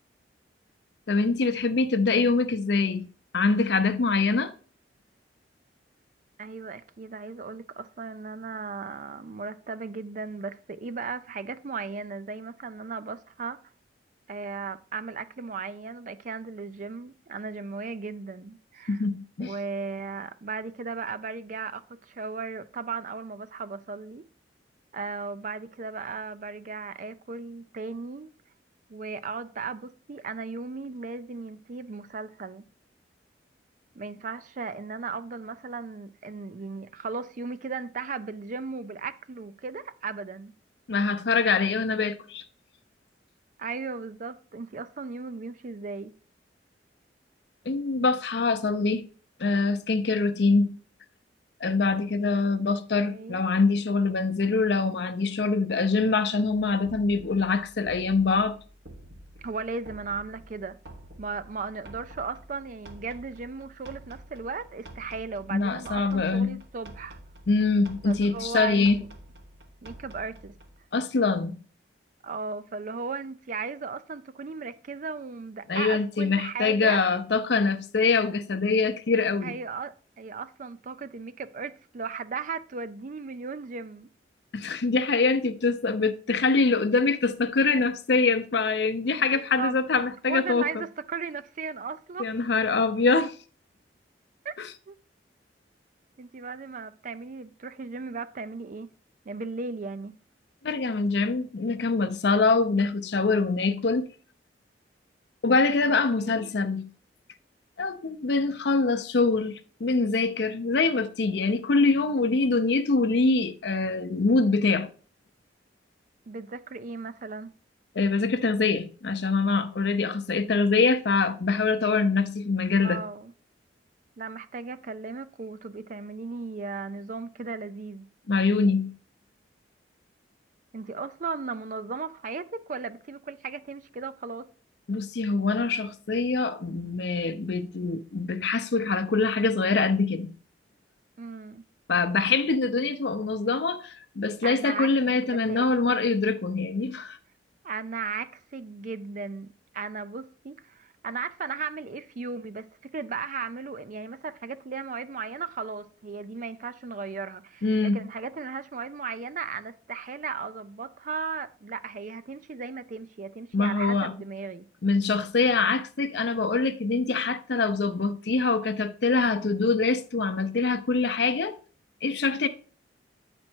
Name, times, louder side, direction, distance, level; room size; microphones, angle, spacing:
voice 1, 1.1-3.1 3.3-4.5 18.9-19.5 40.9-42.4 47.7-49.0 49.4-50.7 51.6-58.6 65.5-66.6 67.5-69.0 70.9-71.6 75.7-79.5 84.5-90.8 92.2-93.3 94.6-94.7 100.6-104.1 105.4-106.9 107.8-114.9 118.0-123.0 128.3-128.9 134.9-140.3 141.9-147.2 157.6-158.0 163.5-164.1 164.8-171.6 172.0-172.5, left 4 dB, 65° left, 0.6 m, -24 dB
voice 2, 6.4-13.6 14.3-19.0 19.4-24.2 24.9-28.3 28.9-32.6 34.0-40.5 43.6-46.1 53.0-53.4 56.0-56.5 59.4-60.8 61.2-67.2 68.0-68.9 69.8-70.5 72.2-77.0 79.4-84.1 89.2-89.8 90.2-92.3 94.4-94.5 94.9-95.0 96.2-98.9 99.3-100.2 105.8-105.9 106.2-106.5 116.3-117.5 122.7-123.3 124.2-128.1 130.7-134.5 141.2-141.6 144.4-145.7 147.6-164.7, right 4 dB, 45° right, 0.4 m, -36 dB
sound 1, 56.4-70.8, right 1 dB, 65° right, 1.2 m, -49 dB
8.7 x 4.4 x 4.4 m
head